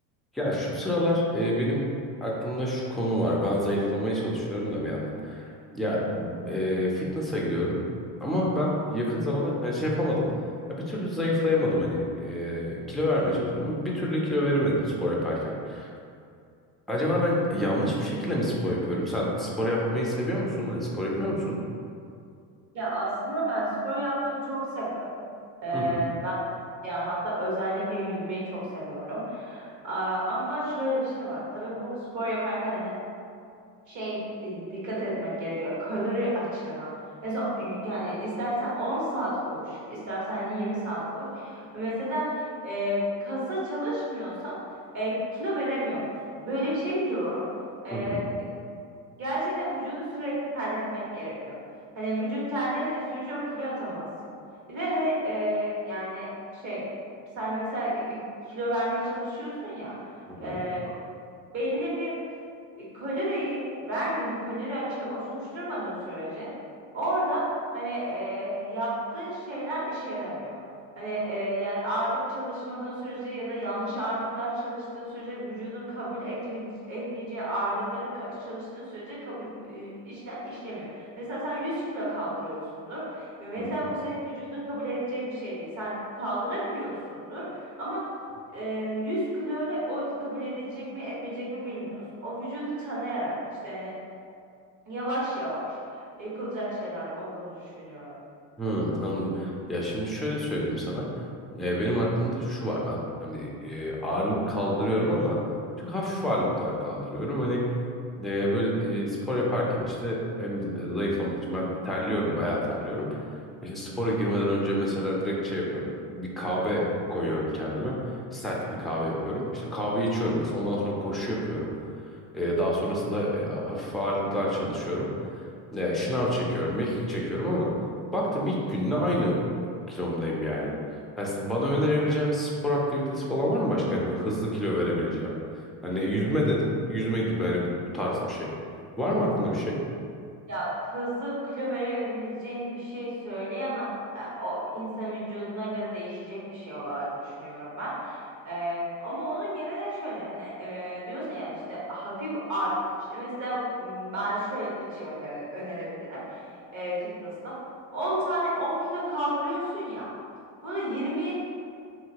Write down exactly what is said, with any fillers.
Ya şu sıralar e, benim aklımda şu konu var. Ben zayıflamaya çalışıyorum da bir yandan. Ya e, fitness'a gidiyorum. Ama ben yakın zamanda hani şey yapamadım. Ya bir türlü zayıflayamadım hani. E, kilo vermeye çalışıyorum. Bir türlü kilo veremedim spor yaparken. Acaba ben yanlış bir şekilde mi spor yapıyorum? Sen spor yapmayı seviyor musun? Hani spor yapıyor musun? Ya aslında ben spor yapmayı çok seviyorum. Hı hı. Ee, ben ya hatta özellikle yüzmeyi çok seviyorum. Aa, ama şöyle bir şey var. Tabii bu spor yaparken hani şey di- dikkat etmek gerekiyor. Kalori açığına. Mesela yani istersen on saat koş, istersen yirmi saat koş. Mesela e, kasa çalışmıyorsa e, kilo veremiyor musun? Böyle bir şey biliyorum. Hı hı. Gerçekten vücudu sürekli terletmek gerekiyor. Hani vücut terlemediği sürece o kilo atamazsın. Bir de hani e, yani şey sen mesela e, kilo vermeye çalışıyorsun ya Hı hı. e, belli bir e, kaloriyi verdin mi kalori açığını oluşturmadığın sürece orada hani e, yaptığın şeyler işe yaramıyor. Hani e, yani ağırlık çalışmadığın sürece ya da yanlış ağırlıklar çalıştığın sürece vücudun kabul etme, etmeyeceği ağırlıkları ka- çalıştığın sürece kabul e, işle, işlemiyor. Mesela sen yüz kilo kaldırıyorsundur. Ve Hı hı. mesela bu senin vücudun kabul edeceği bir şey değil. Sen kaldırabiliyorsundur ama e, yüz kiloyla o kabul edecek mi etmeyecek mi bilmiyorsun. O vücudu tanıyarak işte hani yavaş yavaş yapılacak şeyler olduğunu düşünüyorum. Hı, anladım. Ya şimdi şöyle söyleyeyim sana. E, benim aklımda şu var. Ben hani e, ağırlık kaldırıyorum ama çok hafif ağırlıklar kaldırıyorum. Hani e, böyle e, spor yaparken işte hem zayıflamak için ben terliyorum, bayağı terliyorum. İşte spora girmeden önce mesela direkt şey yapıyorum. Bir kahve koyuyorum kendime. Sert bir kahve yapıyorum. İşte kahve içiyorum mesela. Ondan sonra koşu yapıyorum. E, daha sonrasında e, hafif ağırlıklar çalışıyorum. E, şınav çekiyorum, mekik çekiyorum ama baktım ilk günde aynı kilomdayım yani. Yani bana önerebileceğiniz spor aktivitesi falan var mı başka? Yani hızlı kilo verebileceğim. Hani yüzme dedin. Yüzme gibi hani bu tarz bir şey. Var mı aklında bir şey? Ya hızlı kilo verebileceğin bir şey söyleyemem. Ya, o insan vücuduna göre değişecek bir şey olarak düşünüyorum ben. Ee, ama onun yerine şöyle hani e, diyorsun ya işte hafif ağırlık işte mesela m, ben şöyle bir şey önere- önerebilirim e, fitness'ta. on tane on kilo kaldırıyorsun ya bunu yirmi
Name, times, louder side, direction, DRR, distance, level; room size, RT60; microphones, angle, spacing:
voice 1, 0.3-1.8 2.2-7.8 8.2-10.3 10.7-15.9 16.9-21.6 25.7-26.0 47.9-48.2 60.3-60.6 83.6-83.7 98.6-101.3 101.5-105.4 105.8-107.6 108.2-113.3 113.6-115.9 116.1-121.7 122.3-125.4 125.7-127.7 128.1-129.4 129.9-130.7 131.2-135.3 135.8-138.5 139.0-139.8, equal, ahead, -5 dB, 0.4 m, -28 dB
voice 2, 22.7-25.2 25.6-26.3 26.8-32.9 33.9-36.9 37.2-44.6 44.9-47.5 47.8-48.5 49.2-51.6 51.9-54.1 54.7-56.3 56.6-56.8 57.3-58.2 58.5-60.9 61.5-62.2 62.8-66.5 66.9-70.6 70.9-88.1 88.5-93.4 93.6-93.9 94.9-98.2 140.5-152.8 153.1-157.5 157.9-160.1 160.6-161.3, right 1 dB, 40° right, -8 dB, 1.4 m, -31 dB
3.3 x 2.7 x 2.8 m, 2.4 s
supercardioid pair, 110°, 44 cm